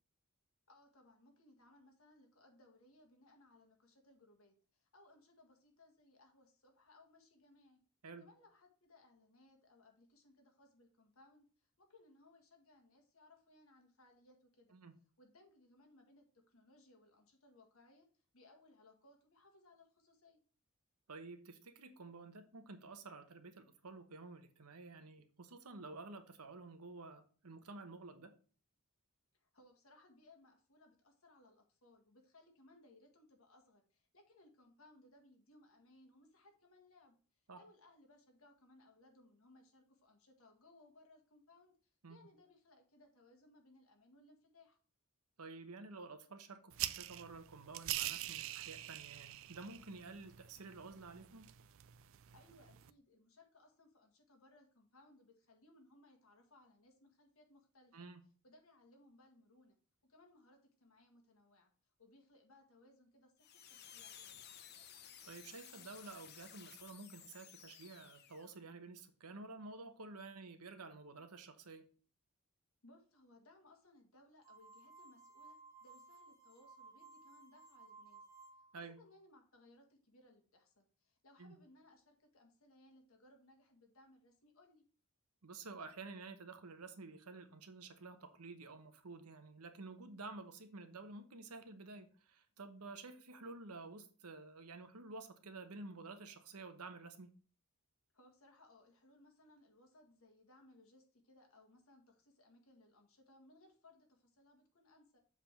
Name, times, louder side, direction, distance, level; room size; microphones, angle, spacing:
voice 1, 0.7-7.8 8.2-14.7 15.2-18.1 18.3-20.4 29.3-44.8 52.3-58.0 58.4-59.8 60.0-61.7 62.0-64.4 72.8-78.2 78.7-84.9 98.1-105.2, left 2 dB, 65° left, 1.8 m, -65 dB
voice 2, 21.1-28.3 37.5-37.6 42.0-42.2 45.4-51.5 57.9-58.2 65.3-71.9 78.7-79.0 81.4-81.6 85.4-97.3, right 3 dB, 85° right, 1.0 m, -51 dB
sound 1, 46.7-52.9, right 14 dB, 60° right, 0.4 m, -45 dB
sound 2, 63.4-68.6, left 9 dB, 45° left, 0.8 m, -56 dB
sound 3, 74.4-78.8, right 3 dB, 15° right, 1.2 m, -59 dB
7.4 x 3.7 x 5.9 m
head